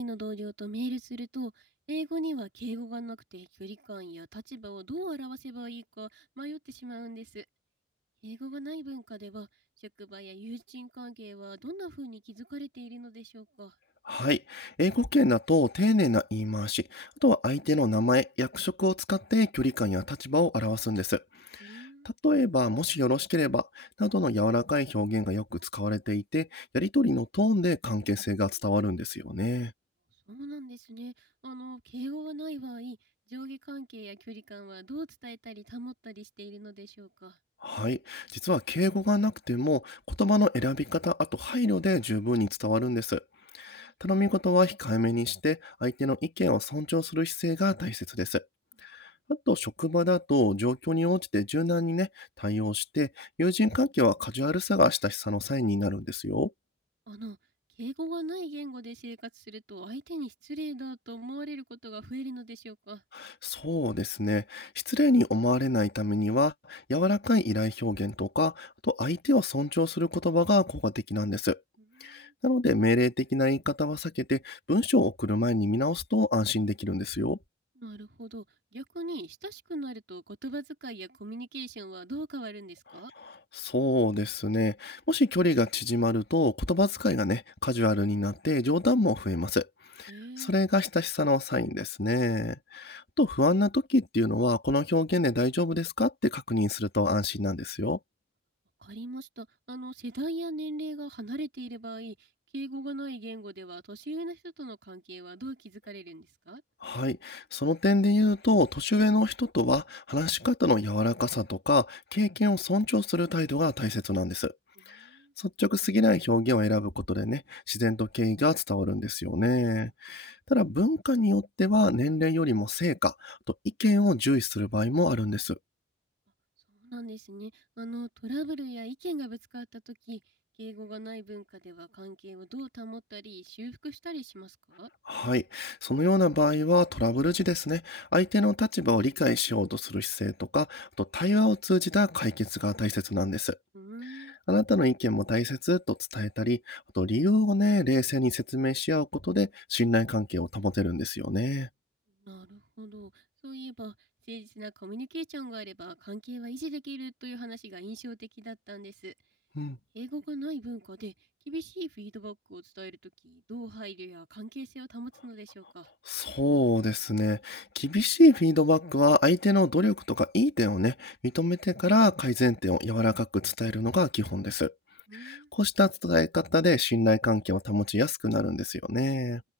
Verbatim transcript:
の同僚とメールすると、英語には敬語がなくて距離感や立場をどう表せばいいか迷ってしまうんです。敬語がない文化では、職場や友人関係はどんな風に築かれているのでしょうか。はい。英語圏だと丁寧な言い回し、あとは相手の名前、役職を使って距離感や立場を表すんです。うーん。例えば、もしよろしければ、などの柔らかい表現がよく使われていて、やりとりのトーンで関係性が伝わるんですよね。そうなんですね。あの、敬語がない場合、上下関係や距離感はどう伝えたり保ったりしているのでしょうか。はい。実は敬語がなくても、言葉の選び方、あと配慮で十分に伝わるんです。頼み事は控えめにして、相手の意見を尊重する姿勢が大切です。あと、職場だと状況に応じて柔軟にね、対応して、友人関係はカジュアルさが親しさのサインになるんですよ。あの、敬語がない言語で生活すると相手に失礼だと思われることが増えるのでしょうか。そうですね。失礼に思われないためには、柔らかい依頼表現とか、あと相手を尊重する言葉が効果的なんです。うーん。なので、命令的な言い方は避けて、文章を送る前に見直すと安心できるんですよ。なるほど。逆に親しくなると言葉遣いやコミュニケーションはどう変わるんですか？そうですね。もし距離が縮まると、言葉遣いがね、カジュアルになって冗談も増えます。えそれえ。が親しさのサインですね。あと、不安な時っていうのは、この表現で大丈夫ですかって確認すると安心なんですよ。わかりました。あの、世代や年齢が離れている場合、敬語がない言語では年上の人との関係はどう築かれるんですか？はい。その点で言うと、年上の人とは話し方の柔らかさとか、経験を尊重する態度が大切なんです。うーん。率直すぎない表現を選ぶことでね、自然と敬意が伝わるんですよね。ただ、文化によっては年齢よりも成果、あと意見を重視する場合もあるんです。そうなんですね。あの、トラブルや意見がぶつかった時、敬語がない文化では関係をどう保ったり修復したりしますか？はい。そのような場合はトラブル時ですね、相手の立場を理解しようとする姿勢とか、あと対話を通じた解決が大切なんです。うーん。あなたの意見も大切と伝えたり、あと理由をね、冷静に説明し合うことで信頼関係を保てるんですよね。なるほど。そういえば、誠実なコミュニケーションがあれば関係は維持できるという話が印象的だったんです。うん。英語がない文化で厳しいフィードバックを伝えるとき、どう配慮や関係性を保つのでしょうか。そうですね。厳しいフィードバックは相手の努力とかいい点をね、認めてから改善点を柔らかく伝えるのが基本です。うーん。こうした伝え方で信頼関係を保ちやすくなるんですよね。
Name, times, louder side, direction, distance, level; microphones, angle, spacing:
voice 1, 0.0-1.5 1.9-7.4 8.2-9.5 9.8-13.7 21.6-22.1 30.3-31.1 31.4-33.0 33.3-37.4 43.7-43.9 57.1-57.4 57.8-63.0 71.8-72.3 77.8-78.5 78.7-83.1 90.1-90.5 98.8-102.2 102.5-106.6 114.8-115.3 119.8-120.2 126.7-130.2 130.6-134.9 143.7-144.3 152.1-153.9 154.3-159.1 159.9-161.1 161.5-165.9 175.1-175.5, right 1 dB, 70° right, 4.6 m, -40 dB
voice 2, 14.1-21.2 21.5-21.8 22.2-29.7 37.6-43.2 43.6-48.4 49.5-56.5 63.1-71.6 72.0-77.4 83.2-89.7 90.0-90.1 90.4-98.0 106.8-114.5 115.4-123.4 123.8-125.6 135.1-143.6 144.5-151.7 159.6-159.8 166.1-174.7 175.2-179.4, left 2 dB, 60° left, 2.2 m, -26 dB
head